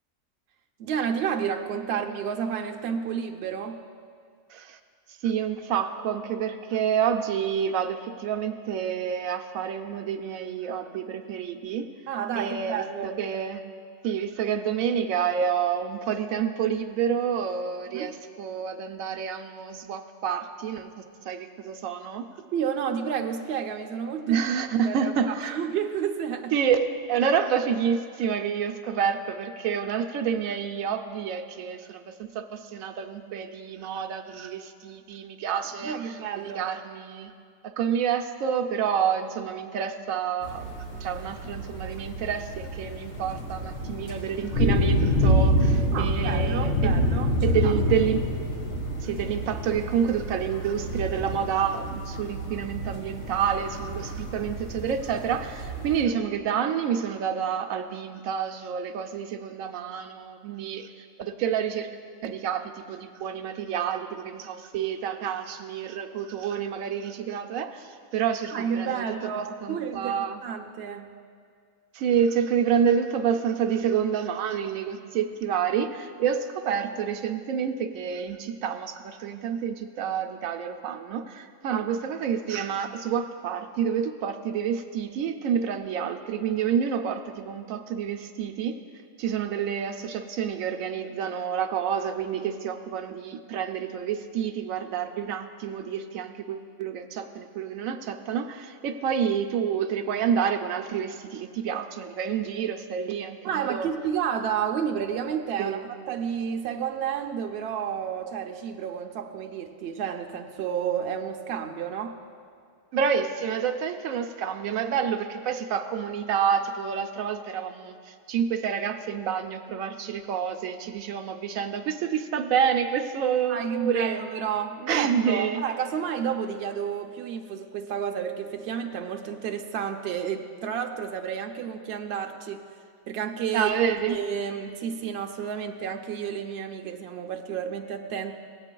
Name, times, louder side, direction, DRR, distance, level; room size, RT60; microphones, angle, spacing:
voice 1, 0.8-3.8 12.1-13.2 17.9-18.1 22.4-24.4 24.8-26.5 35.8-36.7 45.9-48.1 68.5-70.1 70.4-71.1 81.7-82.0 103.4-112.2 123.5-132.6 133.1-133.7 134.1-138.4, right 8 dB, 60° right, 3 dB, 0.8 m, -31 dB
voice 2, 5.2-11.9 12.3-13.6 14.0-22.2 24.3-25.6 26.5-36.2 36.5-37.3 37.6-40.7 41.0-46.9 47.4-48.2 49.0-60.9 61.2-61.9 62.2-69.0 69.4-70.4 71.9-88.8 89.2-103.9 105.6-105.9 112.9-124.2 124.9-125.6 133.5-134.2, right 7 dB, 85° right, 5 dB, 1.0 m, -28 dB
sound 1, 40.4-56.0, equal, 85° left, 1.9 m, -27 dB
17.0 x 8.4 x 2.2 m, 2.1 s
omnidirectional pair, 1.4 m